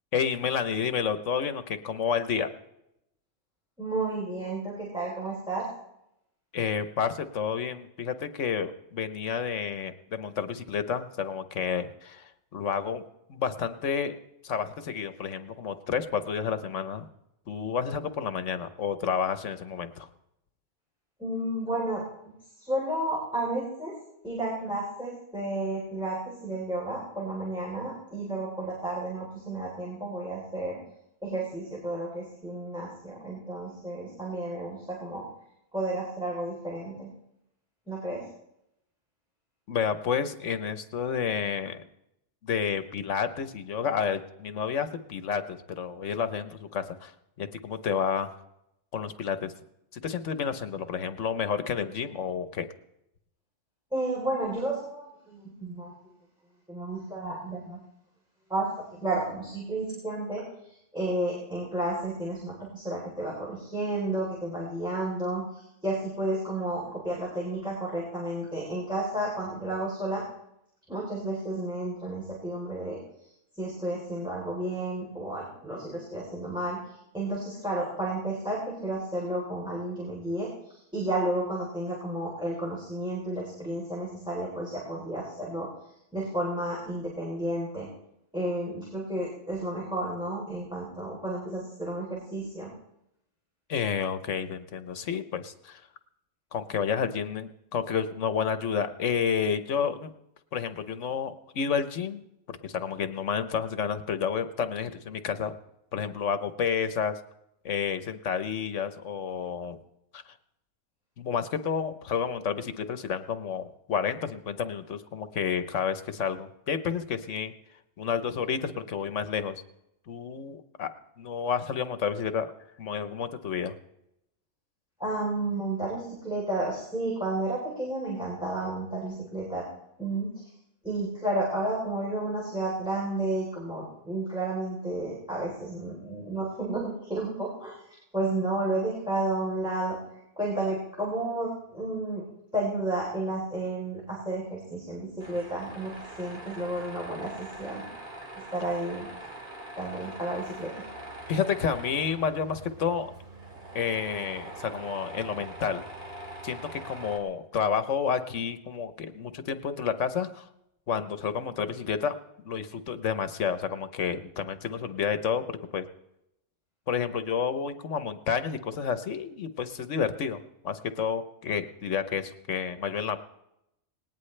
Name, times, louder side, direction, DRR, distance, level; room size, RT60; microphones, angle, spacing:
voice 1, 0.1-2.5 6.5-13.0 13.3-14.2 14.4-17.1 17.5-20.1 39.7-41.8 42.4-48.3 48.9-49.5 49.9-52.7 93.7-95.8 96.5-100.1 100.5-102.2 102.5-105.5 105.9-107.2 107.6-109.8 110.1-110.2 111.2-117.5 118.0-119.6 120.1-120.9 121.2-122.5 122.8-123.7 151.3-153.1 153.7-155.8 156.4-160.5 160.9-162.2 162.4-165.8 166.9-173.2, left 7 dB, 75° left, 10 dB, 1.3 m, -30 dB
voice 2, 3.8-5.7 21.2-22.0 22.6-24.0 24.2-30.8 31.2-35.3 35.7-37.1 37.9-38.2 53.9-55.9 56.7-57.8 58.5-60.5 60.9-70.2 70.9-73.0 73.5-85.7 86.1-87.9 88.3-92.7 125.0-129.6 130.0-130.3 130.8-137.8 138.1-140.0 140.4-142.2 142.5-145.9 146.2-147.8 148.3-149.1 149.8-150.8, right 1 dB, 5° right, -5 dB, 3.6 m, -32 dB
Tools, 145.2-157.2, right 1 dB, 40° right, 2.5 m, -43 dB
18.5 x 18.5 x 3.3 m, 0.81 s
omnidirectional pair, 1.3 m